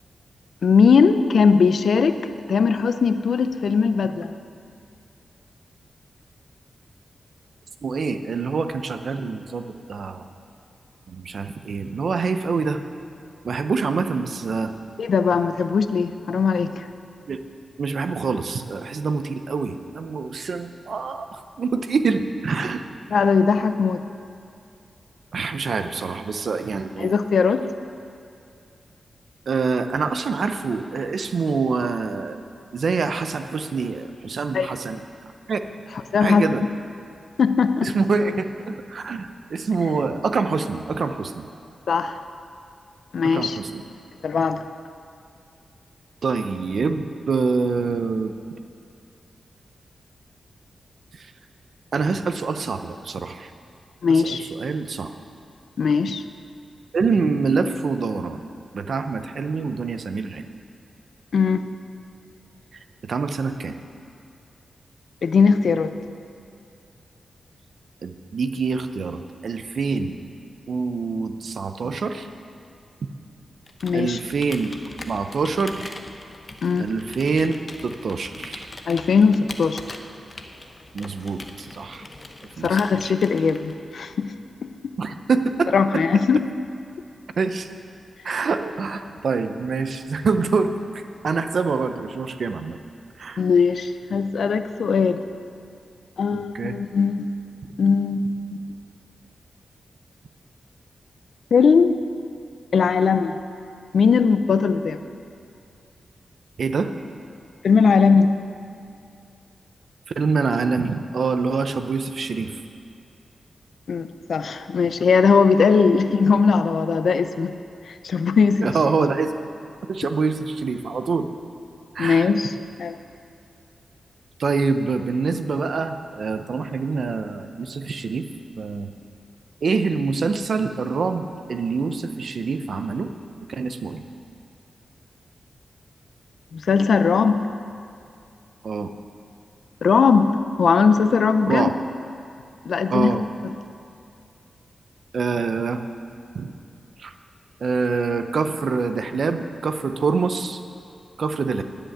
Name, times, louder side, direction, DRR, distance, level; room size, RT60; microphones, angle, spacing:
voice 1, 0.6-2.2 2.5-4.3 15.0-16.8 23.1-24.0 27.0-27.7 34.5-34.7 36.1-36.5 37.4-37.9 41.9-42.2 43.1-43.6 44.2-44.6 54.0-54.5 55.8-56.2 61.3-61.7 65.2-65.9 73.8-74.2 76.6-76.9 78.9-79.8 82.6-84.3 84.6-84.7 85.7-86.4 93.4-95.2 96.2-97.3 97.8-98.6 101.5-101.9 102.7-103.4 103.9-105.0 107.6-108.4 113.9-117.5 117.9-118.7 122.0-123.0 136.5-137.4 139.8-141.7 142.7-143.1 143.4-143.5, left 5 dB, 65° left, 10 dB, 0.5 m, -19 dB
voice 2, 7.8-10.2 11.1-12.8 13.4-14.7 17.3-17.4 17.8-22.8 25.3-27.1 29.5-32.4 32.7-35.0 35.5-35.6 36.2-36.6 37.8-41.4 43.3-43.7 46.2-48.3 51.2-51.3 51.9-53.5 54.1-55.1 56.9-58.4 58.7-60.5 63.0-63.8 68.0-70.2 70.7-72.3 73.9-74.7 75.1-75.9 76.8-77.5 77.8-78.7 80.9-82.1 82.6-83.1 85.0-86.0 87.4-87.7 88.2-92.8 93.2-93.4 96.3-96.8 106.6-106.9 110.1-112.6 118.6-119.3 119.9-121.3 121.9-122.3 124.4-128.3 128.6-128.9 129.6-133.1 133.5-134.0 138.6-138.9 141.5-141.7 142.9-143.2 145.1-145.8 146.3-146.5 147.0-147.1 147.6-150.6 151.2-151.6, right 4 dB, 55° right, 8 dB, 0.6 m, -25 dB
Computer keyboard, 73.6-83.9, left 2 dB, 25° left, 0.8 m, -41 dB
9.9 x 8.0 x 8.5 m, 2.4 s
wide cardioid pair, 170°, 0 cm